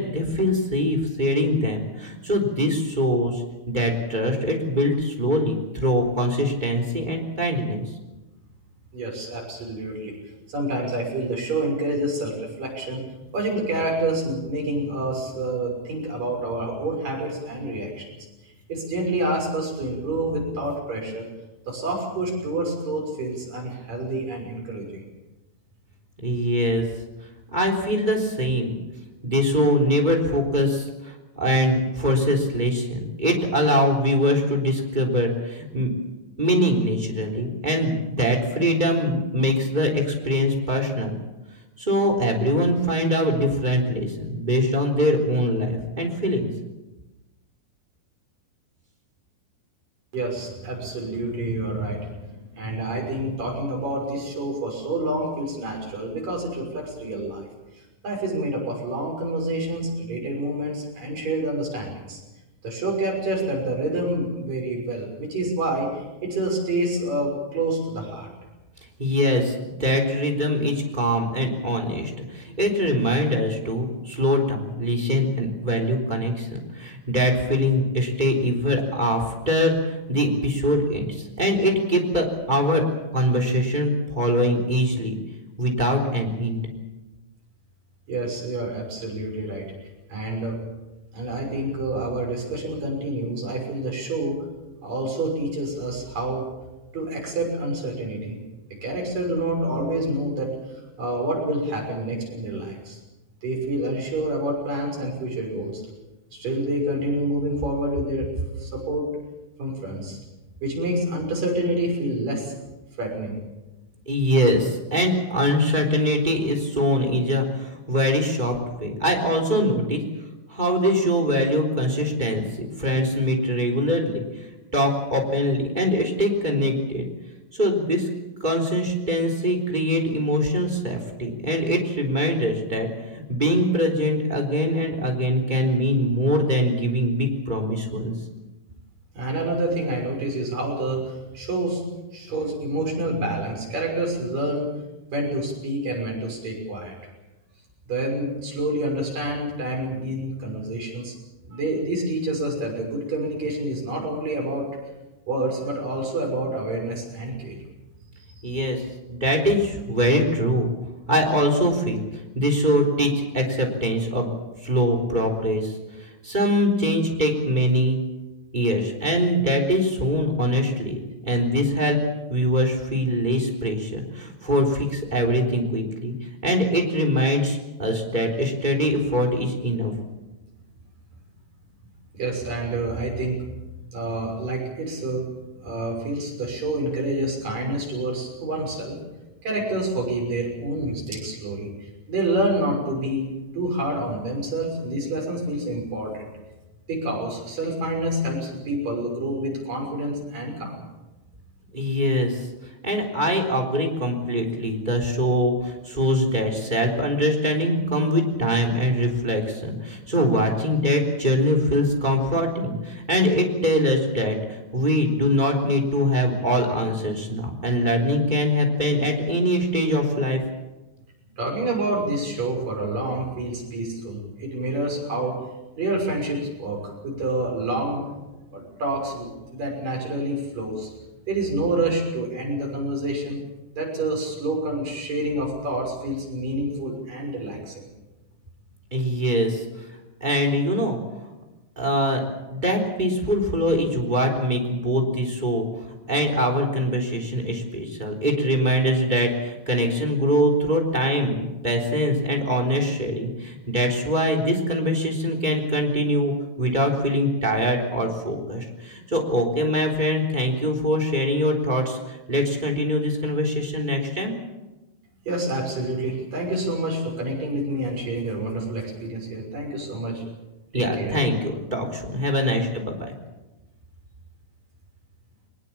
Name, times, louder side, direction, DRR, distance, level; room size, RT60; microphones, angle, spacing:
voice 1, 0.0-7.8 26.2-26.8 27.5-28.8 29.2-35.9 36.4-41.2 41.8-46.5 69.0-82.8 83.1-85.2 85.6-86.6 114.1-120.0 120.5-124.2 124.7-127.1 127.5-128.1 128.4-132.9 133.1-138.1 158.4-160.7 161.1-162.0 162.4-164.3 164.6-168.0 168.5-172.0 172.3-176.1 176.4-179.9 201.7-202.5 202.8-220.4 238.9-239.9 240.2-241.0 241.8-245.7 246.1-256.3 256.6-264.3 270.7-273.1, equal, 15° right, 1 dB, 3.5 m, -23 dB
voice 2, 8.9-10.1 10.5-13.0 13.3-18.1 18.4-21.3 21.7-25.0 50.1-57.5 58.0-62.2 62.6-68.3 88.1-89.6 90.1-90.6 91.1-94.4 94.8-96.4 96.9-98.4 98.8-100.5 101.0-103.0 103.4-105.8 106.3-108.3 108.6-109.1 109.6-110.2 110.6-112.5 113.0-113.4 139.1-141.9 142.1-144.7 145.1-146.9 147.9-151.1 151.5-154.7 155.3-157.6 158.3-158.5 182.1-183.4 183.9-185.2 185.6-189.0 189.4-193.3 193.5-196.3 196.9-200.9 221.4-225.3 225.8-228.2 228.5-230.9 231.3-233.4 233.7-237.9 265.3-270.2 270.7-271.2, right 1 dB, 75° right, 0 dB, 7.9 m, -27 dB
22.5 x 21.0 x 7.3 m, 1.1 s
omnidirectional pair, 3.8 m